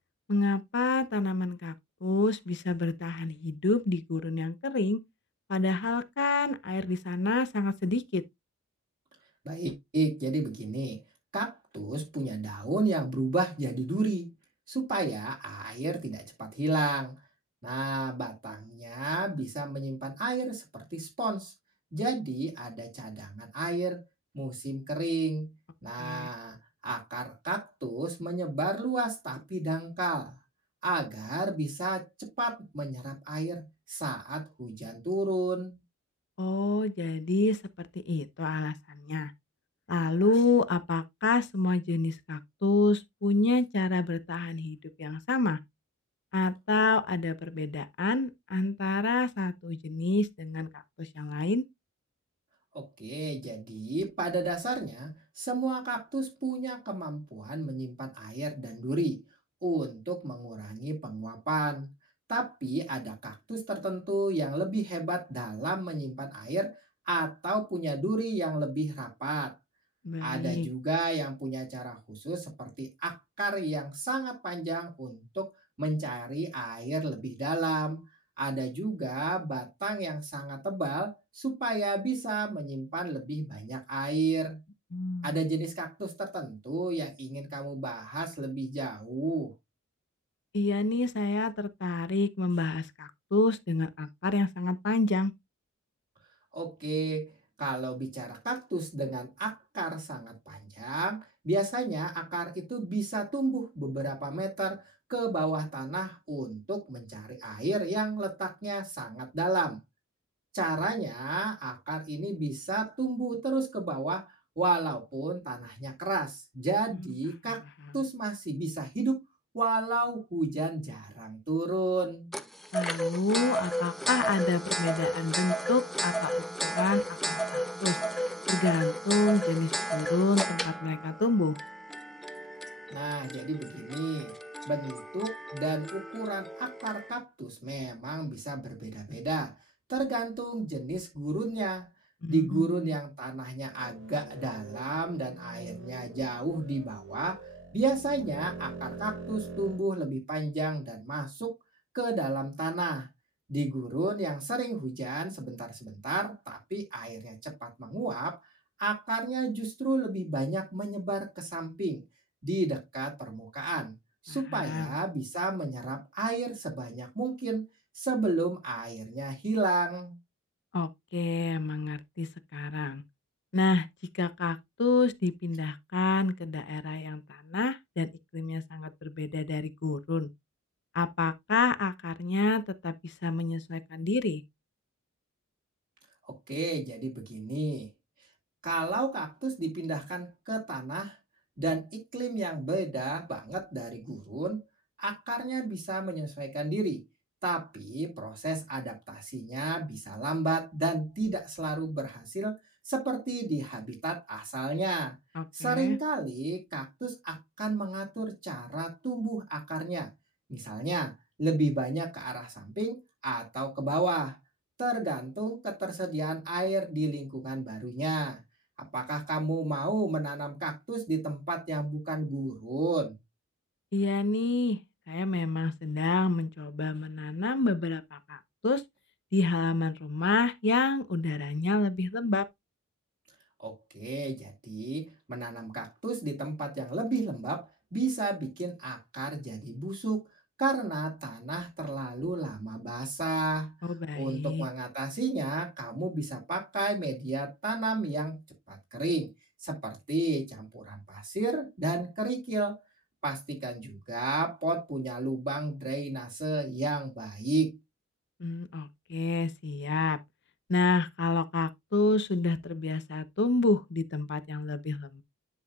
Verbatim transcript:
Mengapa tanaman kaktus bisa bertahan hidup di gurun yang kering, padahal kan air di sana sangat sedikit? Baik, jadi begini, kaktus punya daun yang berubah jadi duri supaya air tidak cepat hilang. Nah, batangnya bisa menyimpan air seperti spons. Jadi ada cadangan air musim kering. Oke. Nah, akar kaktus menyebar luas tapi dangkal agar bisa cepat menyerap air saat hujan turun. Oh, jadi seperti itu alasannya. Lalu, apakah semua jenis kaktus punya cara bertahan hidup yang sama? Atau ada perbedaan antara satu jenis dengan kaktus yang lain? Oke, jadi pada dasarnya semua kaktus punya kemampuan menyimpan air dan duri untuk mengurangi penguapan. Tapi ada kaktus tertentu yang lebih hebat dalam menyimpan air atau punya duri yang lebih rapat. Ada Baik. juga yang punya cara khusus seperti akar yang sangat panjang untuk mencari air lebih dalam. Ada juga batang yang sangat tebal supaya bisa menyimpan lebih banyak air. Hmm. Ada jenis kaktus tertentu yang ingin kamu bahas lebih jauh. Iya nih, saya tertarik membahas kaktus dengan akar yang sangat panjang. Oke, kalau bicara kaktus dengan akar sangat panjang, biasanya akar itu bisa tumbuh beberapa meter ke bawah tanah untuk mencari air yang letaknya sangat dalam. Caranya, akar ini bisa tumbuh terus ke bawah walaupun tanahnya keras. Hmm, Jadi, paham-paham. kaktus masih bisa hidup walau hujan jarang turun. Lalu, apakah ada perbedaan bentuk atau ukuran akar kaktus tergantung jenis burung tempat mereka tumbuh? Nah, jadi begini, bentuk dan ukuran akar kaktus memang bisa berbeda-beda, tergantung jenis gurunnya. Di gurun Hmm, yang tanahnya agak dalam dan airnya jauh di bawah, biasanya akar kaktus tumbuh lebih panjang dan masuk ke dalam tanah. Di gurun yang sering hujan sebentar-sebentar, tapi airnya cepat menguap, akarnya justru lebih banyak menyebar ke samping di dekat permukaan paham. supaya bisa menyerap air sebanyak mungkin sebelum airnya hilang. Oke, mengerti sekarang. Nah, jika kaktus dipindahkan ke daerah yang tanah dan iklimnya sangat berbeda dari gurun, apakah akarnya tetap bisa menyesuaikan diri? Oke, jadi begini. Kalau kaktus dipindahkan ke tanah dan iklim yang beda banget dari gurun, akarnya bisa menyesuaikan diri. Tapi proses adaptasinya bisa lambat dan tidak selalu berhasil seperti di habitat asalnya. Oke. Seringkali kaktus akan mengatur cara tumbuh akarnya. Misalnya, lebih banyak ke arah samping atau ke bawah. Tergantung ketersediaan air di lingkungan barunya. Apakah kamu mau menanam kaktus di tempat yang bukan gurun? Iya nih, saya memang sedang mencoba menanam beberapa kaktus di halaman rumah yang udaranya lebih lembab. Oke, jadi menanam kaktus di tempat yang lebih lembab bisa bikin akar jadi busuk karena tanah terlalu lama basah. Oh Untuk baik. mengatasinya, kamu bisa pakai media tanam yang cepat kering, seperti campuran pasir dan kerikil. Pastikan juga pot punya lubang drainase yang baik. Hmm, oke, siap. Nah, kalau kaktus sudah terbiasa tumbuh di tempat yang lebih lembab,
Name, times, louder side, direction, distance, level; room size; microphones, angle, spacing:
voice 1, 0.3-1.7 2.0-5.0 5.5-8.2 26.0-26.3 36.4-39.3 39.9-45.6 46.3-51.6 70.0-70.7 84.9-85.4 90.5-95.3 122.7-128.0 128.5-131.6 142.2-142.9 164.3-164.9 170.7-173.0 173.5-173.9 174.1-180.3 180.9-184.4 205.3-206.0 223.9-224.8 225.1-228.8 229.3-232.4 243.8-244.7 258.4-260.2 260.7-265.2, left 3 dB, 55° left, 0.7 m, -28 dB
voice 2, 9.4-11.0 11.3-14.3 14.7-17.1 17.6-21.5 21.9-24.0 24.3-25.5 25.8-26.6 26.8-30.4 30.8-35.8 52.7-59.2 59.6-61.9 62.3-66.8 67.1-69.6 70.2-75.5 75.8-78.0 78.4-84.6 85.2-89.5 96.5-97.3 97.6-104.8 105.1-109.8 110.5-114.2 114.6-117.6 117.9-119.2 119.5-122.3 132.9-134.3 134.6-139.5 139.9-141.9 142.3-147.4 147.7-151.5 151.9-153.1 153.5-158.4 158.8-162.0 162.4-163.9 164.2-167.6 167.9-170.2 186.3-187.9 188.6-191.2 191.6-194.6 195.0-197.0 197.4-202.5 202.9-205.1 205.5-210.1 210.5-211.1 211.4-214.4 214.8-218.4 218.8-223.1 233.6-240.3 240.6-243.7 244.1-248.4 248.7-249.3 249.6-252.8 253.2-257.7, right 2 dB, 40° right, 2.4 m, -32 dB
sound 1, 122.3-137.1, right 1 dB, ahead, 0.5 m, -34 dB
sound 2, 143.6-149.8, right 3 dB, 60° right, 1.0 m, -43 dB
10.5 x 5.7 x 2.4 m
head